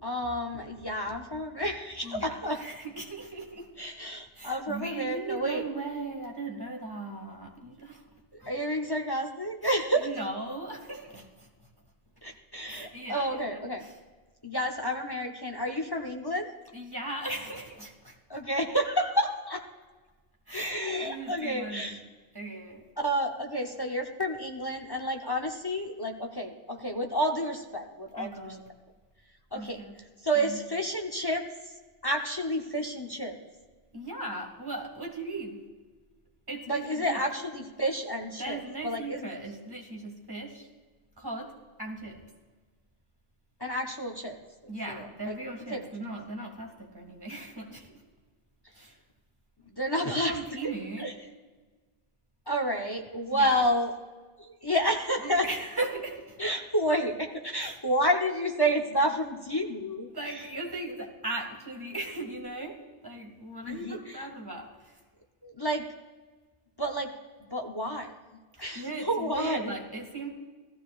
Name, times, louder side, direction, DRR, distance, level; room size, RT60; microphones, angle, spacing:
voice 1, 0.0-2.6 3.8-5.7 8.4-10.1 12.2-13.8 14.4-16.5 18.3-19.6 20.5-22.0 23.0-28.5 29.5-29.8 30.2-31.4 32.0-33.4 36.7-39.3 43.6-44.4 44.9-45.1 45.7-45.9 49.7-50.4 51.0-51.1 52.5-53.9 54.4-55.5 56.4-60.1 63.6-64.0 65.4-65.9 66.8-67.1 67.5-68.1 68.6-69.7, equal, 25° left, 3 dB, 0.9 m, -30 dB
voice 2, 2.0-3.7 4.3-8.0 8.4-8.5 9.6-9.7 10.0-11.7 12.7-14.0 16.7-18.2 20.5-22.0 22.3-22.9 28.1-28.6 29.5-30.0 30.3-30.6 33.9-35.6 36.5-37.2 38.4-40.7 41.2-42.2 44.7-48.0 48.7-49.0 50.1-51.1 53.3-53.6 55.2-56.4 57.6-57.8 60.1-62.8 63.0-65.0 68.5-70.3, right 2 dB, 20° right, 0 dB, 2.0 m, -38 dB
17.5 x 14.0 x 2.5 m, 1.3 s
omnidirectional pair, 1.0 m